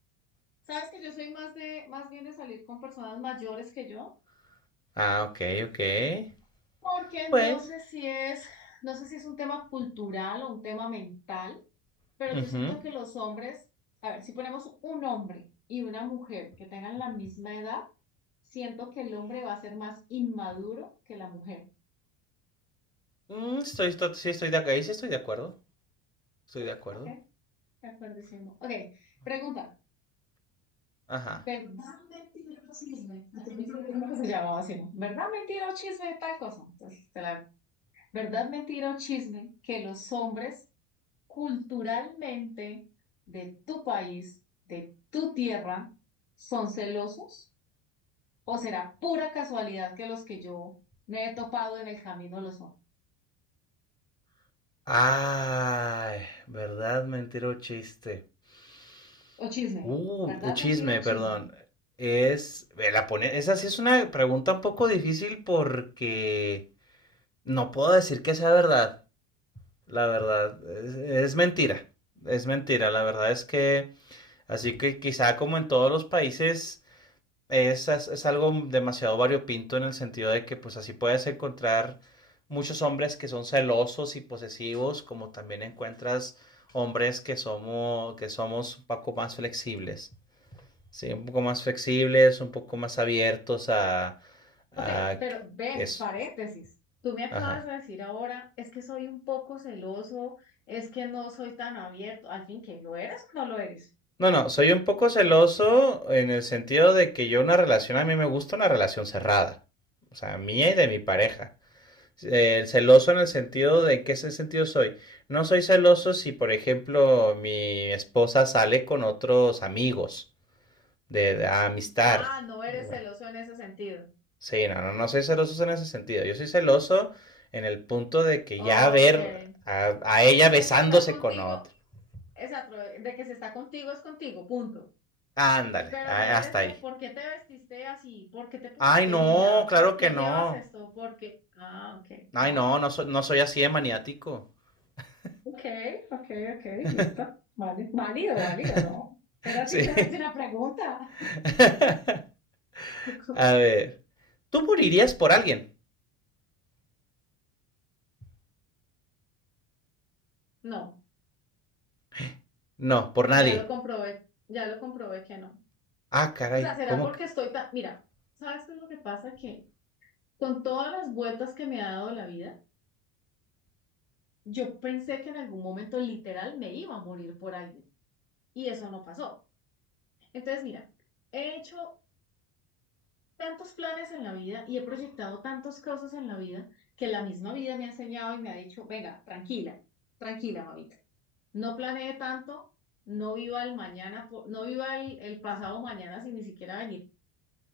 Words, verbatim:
Sabes que yo soy más de, más bien de salir con personas mayores que yo, Ah, ok, ok. porque no Pues, sé si es, no sé si es un tema cultural o un tema mental, pero yo siento ujú, que los hombres, a ver, si ponemos un hombre y una mujer que tengan la misma edad, siento que el hombre va a ser más inmaduro que la mujer. mm, estoy, to- sí, estoy de, ahí sí estoy de acuerdo. Estoy de Ok, acuerdo. de acuerdísimo. Ok, pregunta. Ajá. ¿Verdad, mentira o chisme? ¿Cómo que se llamaba así, no? ¿Verdad, mentira o chisme? Tal cosa. Entonces, te la- ¿verdad, mentira o chisme que los hombres culturalmente de tu país, de tu tierra, son celosos? ¿O será pura casualidad que los que yo me he topado en el camino lo son? Ay, verdad, mentira o chiste. O chisme, Uh, ¿verdad, mentira chisme, o chisme? perdón. Es, eh, la pone, esa sí es una pregunta un poco difícil porque no puedo decir que sea verdad. La verdad, es, es mentira. Es mentira. La verdad es que, así que quizá como en todos los países, es, es, es algo demasiado variopinto en el sentido de que pues así puedes encontrar muchos hombres que son celosos y posesivos, como también encuentras hombres que somos, que somos un poco más flexibles. Sí, un poco más flexibles, un poco más abiertos a, Ok, a pero ven, eso. paréntesis. Tú me acabas Ajá. de decir ahora, es que soy un poco celoso, es que no soy tan abierto. Al fin, ¿que lo eres o no lo eres? No, no, soy un poco celoso en el sentido de que yo una relación, a mí me gusta una relación cerrada. O sea, mía y de mi pareja. Eh, celoso en el sentido de qué sentido soy. No soy celoso si, por ejemplo, mi esposa sale con otros amigos de, de amistad. Ah, no eres celoso en ese sentido. Sí, no, no, no soy celoso en ese sentido. Yo soy celoso en el punto de que ya Ok. ver a, a ella De que está besándose con otro. contigo, exacto, de que si está contigo es contigo, punto. Ándale, Pero no hasta eres de ahí. por qué te vestiste así, por qué te Ay, pusiste no, linda, por claro que qué llevas no. esto, por qué. Ah, ok. Ay, no, no, so- no soy así de maniático. Ok, ok, ok, listo. Vale, válido, válido, ¿no? Era simplemente Sí. una pregunta. A ver, ¿tú morirías por alguien? No, No, por ya lo nadie. comprobé, ya lo comprobé que no. Ah, O sea, caray, será ¿cómo que? porque estoy tan... Mira, ¿sabes qué es lo que pasa? Que con todas las vueltas que me ha dado la vida, yo pensé que en algún momento literal me iba a morir por alguien. Y eso no pasó. Entonces, mira, he hecho tantos planes en la vida y he proyectado tantas cosas en la vida que la misma vida me ha enseñado y me ha dicho, venga, tranquila, tranquila, mamita. No planee tanto, no viva el mañana, po- no viva el, el pasado mañana sin ni siquiera venir.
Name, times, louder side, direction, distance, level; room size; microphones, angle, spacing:
voice 1, 0.7-4.1 6.8-11.6 12.2-13.6 14.0-17.8 18.5-21.7 26.6-26.7 27.0-27.2 27.8-29.7 31.4-37.4 37.9-40.6 41.3-42.8 43.3-44.4 44.7-45.9 46.4-47.5 48.5-50.7 51.1-52.7 59.4-59.9 60.2-61.4 94.8-96.6 97.0-103.9 122.1-124.1 128.6-129.5 130.4-131.6 132.4-134.8 135.9-142.6 145.4-147.3 147.6-149.0 149.4-151.3 153.1-153.5 160.6-160.9 163.4-164.2 164.5-165.5 166.5-168.0 168.4-169.6 170.4-172.5 174.5-177.8 178.6-179.4 180.3-180.8 181.3-181.9 183.4-186.7 187.0-189.7 190.2-190.9 191.5-192.6 193.1-197.0, left 6 dB, 75° left, 2.7 m, -36 dB
voice 2, 5.0-6.2 7.3-7.6 12.3-12.8 23.3-25.5 26.5-27.1 31.1-31.4 54.9-58.2 59.8-61.4 62.0-66.6 67.5-68.9 69.9-71.8 72.2-76.7 77.5-81.9 82.5-86.3 86.7-90.1 90.9-94.1 94.8-95.1 95.8-96.0 104.2-109.5 110.2-111.5 112.2-120.2 121.1-122.2 124.4-127.1 127.5-129.3 129.7-131.6 135.4-136.7 138.8-140.5 142.3-144.4 146.8-147.1 148.4-148.5 149.4-150.1 151.2-152.2 152.7-153.9 154.5-155.6 162.1-162.3 162.8-163.6 166.1-166.6 166.9-167.0, equal, 10° left, 0.9 m, -25 dB
7.6 x 3.5 x 6.0 m
cardioid pair, 140°, 33 cm